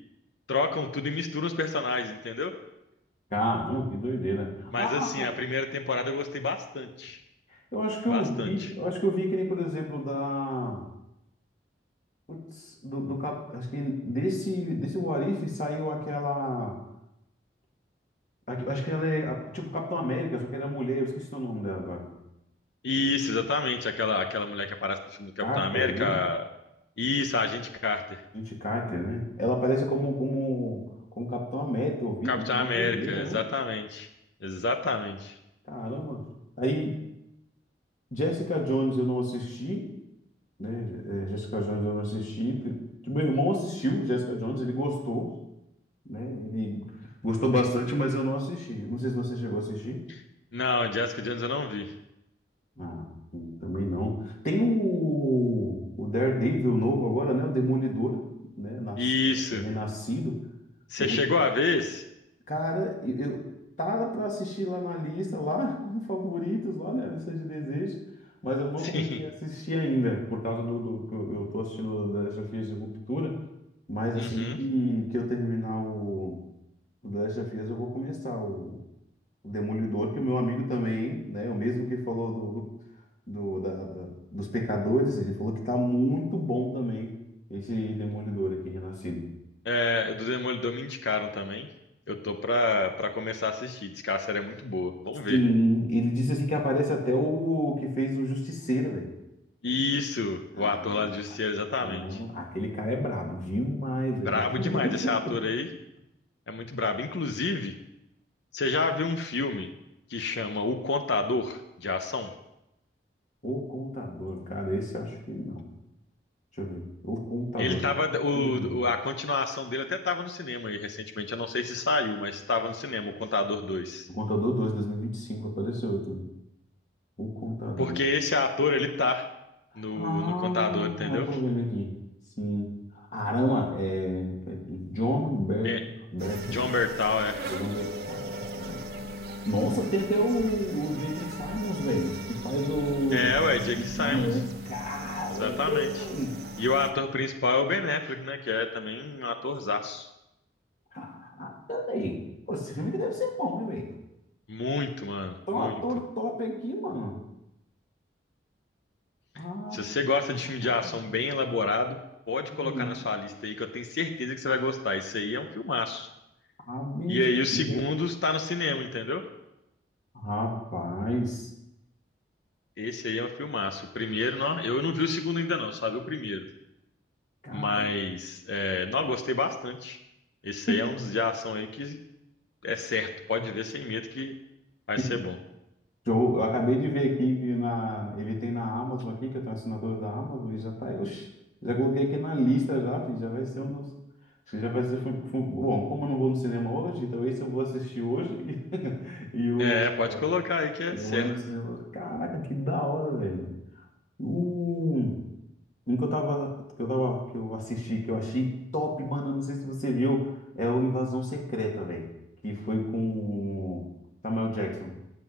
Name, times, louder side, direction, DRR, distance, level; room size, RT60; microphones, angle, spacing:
voice 1, 0.5-2.5 4.7-7.2 8.1-8.7 22.8-26.4 27.0-28.2 32.3-34.1 34.4-35.4 50.5-51.9 59.0-59.7 60.9-62.0 68.8-69.2 74.2-74.6 89.6-91.7 92.1-95.4 99.6-102.2 104.2-105.7 106.5-107.7 108.5-109.7 110.1-112.3 117.6-124.1 127.8-129.3 129.8-131.3 135.6-135.8 136.5-137.4 143.1-144.3 145.3-145.9 146.6-150.1 154.5-155.7 159.7-162.0 162.3-166.1 167.1-169.2 172.8-176.4 177.5-180.0 180.4-182.0 182.6-184.3 184.9-185.4 199.6-201.3, left 3 dB, 85° left, 8 dB, 0.7 m, -29 dB
voice 2, 3.3-5.3 7.7-10.8 12.3-16.8 18.5-22.1 25.4-26.2 28.3-30.8 31.2-33.4 35.7-36.2 36.6-37.0 38.1-39.9 40.6-45.3 46.1-46.8 47.2-50.0 52.8-58.2 58.6-59.0 59.5-60.4 61.0-61.2 62.5-63.5 63.8-68.0 68.4-73.4 73.9-76.4 77.0-78.8 79.4-82.7 83.3-87.1 87.5-89.3 95.3-99.1 100.5-101.1 101.8-105.3 113.4-115.6 116.6-117.8 118.3-118.8 124.1-126.3 127.2-128.0 129.7-131.9 132.4-135.8 136.1-136.7 137.5-138.8 139.5-143.3 143.7-146.4 150.9-152.2 152.5-153.9 155.5-157.2 159.4-159.8 160.9-161.0 162.5-163.0 166.7-167.2 167.5-167.8 170.1-171.5 177.4-177.9 180.7-180.8 185.0-185.1 186.1-191.3 191.6-193.9 194.5-199.8 200.1-200.2 200.9-203.5 204.2-205.2 205.9-210.3 210.6-212.1 212.4-213.9 214.2-215.0, equal, 45° left, 0 dB, 2.0 m, -29 dB
sound 1, 136.2-146.9, right 1 dB, 60° right, 0.9 m, -38 dB
9.4 x 7.8 x 5.5 m, 0.85 s
head